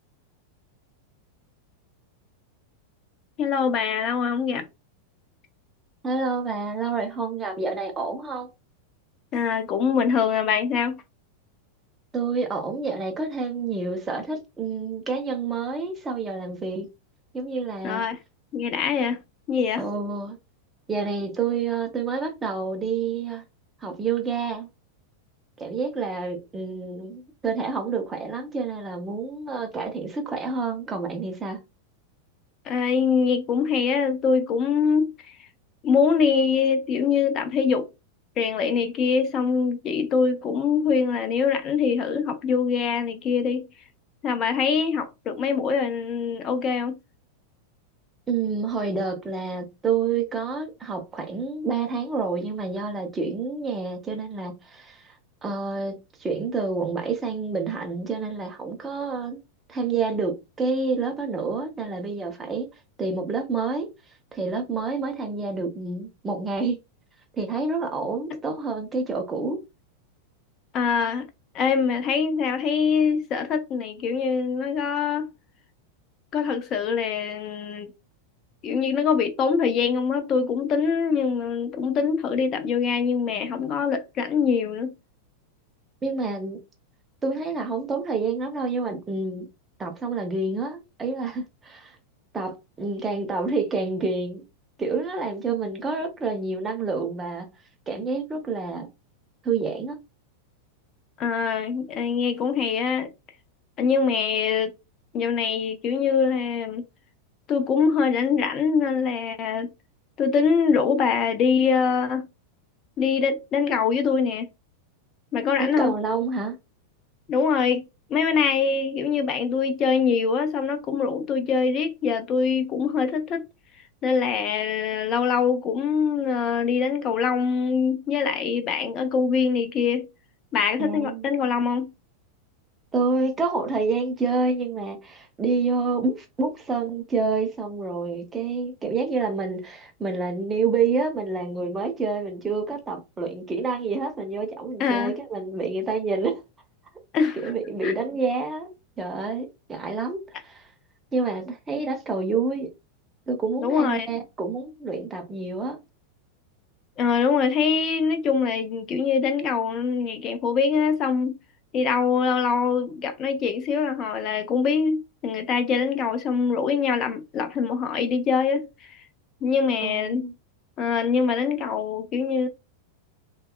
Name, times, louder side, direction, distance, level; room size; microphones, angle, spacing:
voice 1, 3.4-4.7 9.3-11.0 17.8-18.2 18.5-19.2 19.5-19.8 32.7-35.4 35.8-37.9 38.4-43.6 44.2-47.0 70.7-71.3 71.5-75.3 76.3-77.9 78.6-84.9 101.2-103.1 103.8-104.7 105.1-106.8 107.5-109.7 110.2-112.2 113.0-114.5 115.3-115.9 117.3-117.8 118.1-123.4 124.0-130.1 130.5-131.9 144.8-145.1 147.1-147.4 147.8-147.9 153.6-154.1 157.0-161.3 161.7-169.0 169.4-170.3 170.8-172.5, left 6 dB, 30° left, 0.4 m, -23 dB
voice 2, 6.0-8.5 12.1-16.9 17.3-18.0 19.8-20.4 20.9-23.4 23.8-24.7 25.6-31.6 48.3-55.2 55.4-59.4 59.7-62.7 63.0-63.9 64.3-66.8 67.3-69.6 86.0-86.6 87.2-89.5 89.8-92.0 92.3-94.4 94.8-97.5 97.9-98.9 99.4-100.0 115.6-116.6 130.8-131.3 132.9-146.4 147.4-148.7 149.0-150.7 151.1-152.7 153.3-155.8 169.8-170.3, right 4 dB, 15° right, 0.7 m, -28 dB
3.4 x 2.2 x 2.2 m
figure-of-eight pair, 90°, 0 cm